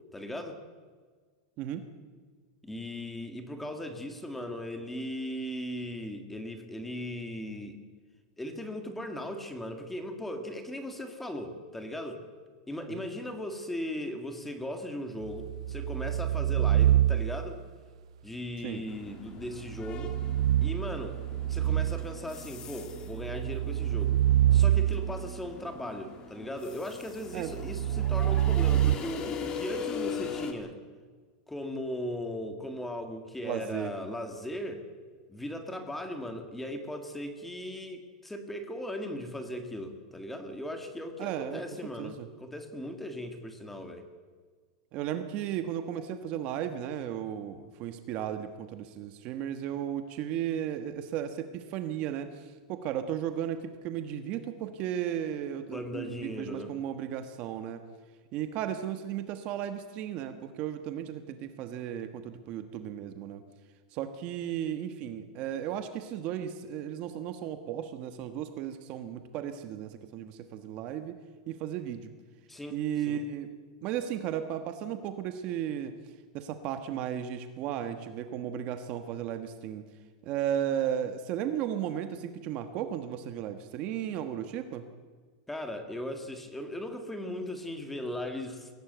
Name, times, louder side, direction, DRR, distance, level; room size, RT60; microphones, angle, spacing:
voice 1, 0.1-0.6 2.6-7.8 8.4-12.2 12.7-17.6 18.2-20.2 20.6-21.2 21.5-24.2 24.5-30.8 31.5-34.8 35.3-44.0 55.7-56.7 72.5-73.2 85.5-88.8, left 1 dB, 5° left, 6 dB, 1.8 m, -38 dB
sound 1, 15.3-17.6 19.7-22.3 22.9-25.4 27.4-29.0, right 12 dB, 80° right, 0.6 m, -26 dB
sound 2, 18.9-30.5, left 6 dB, 25° left, 1.9 m, -41 dB
voice 2, 33.4-33.9 41.2-41.6 42.0-42.3 44.9-57.8 58.3-63.4 63.9-71.2 71.5-72.1 72.7-73.5 73.8-75.9 76.3-79.8 80.2-84.8, right 10 dB, 35° right, 9 dB, 1.3 m, -35 dB
23.0 x 16.5 x 8.1 m, 1.5 s
supercardioid pair, 170°, 3 cm